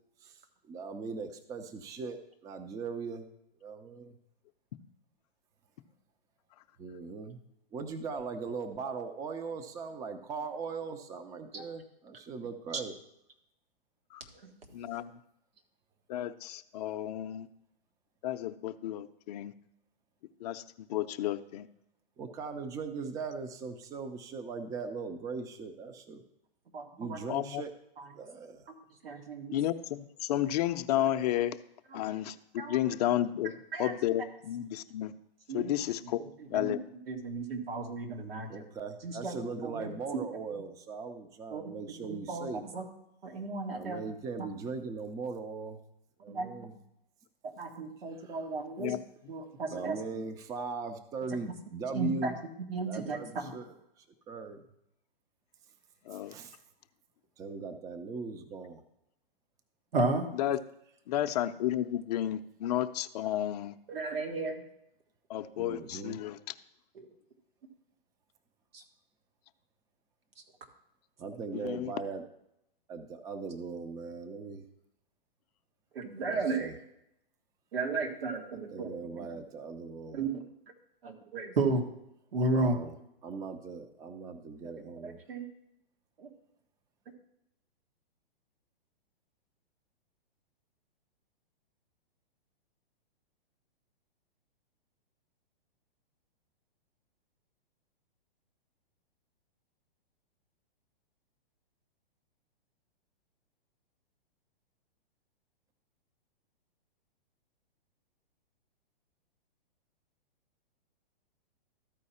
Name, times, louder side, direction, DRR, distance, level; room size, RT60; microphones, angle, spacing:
voice 1, 0.2-3.3 3.6-4.2 6.8-7.4 7.7-12.9 22.2-26.2 27.0-27.7 28.1-28.7 38.5-42.6 43.7-45.8 46.2-46.7 48.2-48.4 49.7-52.4 52.9-54.6 56.1-56.5 57.4-58.8 65.6-66.2 71.2-72.2 72.9-74.6 76.2-76.7 78.7-80.3 82.5-82.9 83.2-85.2, right 4 dB, 10° right, 9 dB, 0.4 m, -39 dB
voice 2, 14.7-15.2 16.1-17.5 18.2-19.5 20.4-21.7 27.3-27.6 29.5-31.6 31.9-33.5 33.8-35.1 35.5-36.2 36.5-36.8 48.8-49.0 50.1-50.2 56.0-56.3 60.3-60.6 61.1-63.8 65.3-66.4 71.5-71.9, left 12 dB, 45° left, 8 dB, 0.5 m, -32 dB
voice 3, 26.7-27.2 28.0-28.1 29.0-29.6 31.9-32.0 32.6-32.8 33.7-33.9 35.5-35.7 36.5-36.8 37.1-38.6 39.0-40.0 41.5-41.6 42.1-42.9 43.2-44.1 46.3-46.7 47.4-48.9 49.3-50.0 51.9-52.3 52.7-53.5 59.9-60.3 63.9-64.6 67.0-67.1 68.7-68.8 75.9-76.7 77.7-79.3 80.1-80.4 81.0-81.8 82.3-82.8 85.0-85.5 86.2-86.3, right 3 dB, 75° right, 4 dB, 1.7 m, -34 dB
13.0 x 4.6 x 4.2 m, 0.81 s
hypercardioid pair, 135°, 29 cm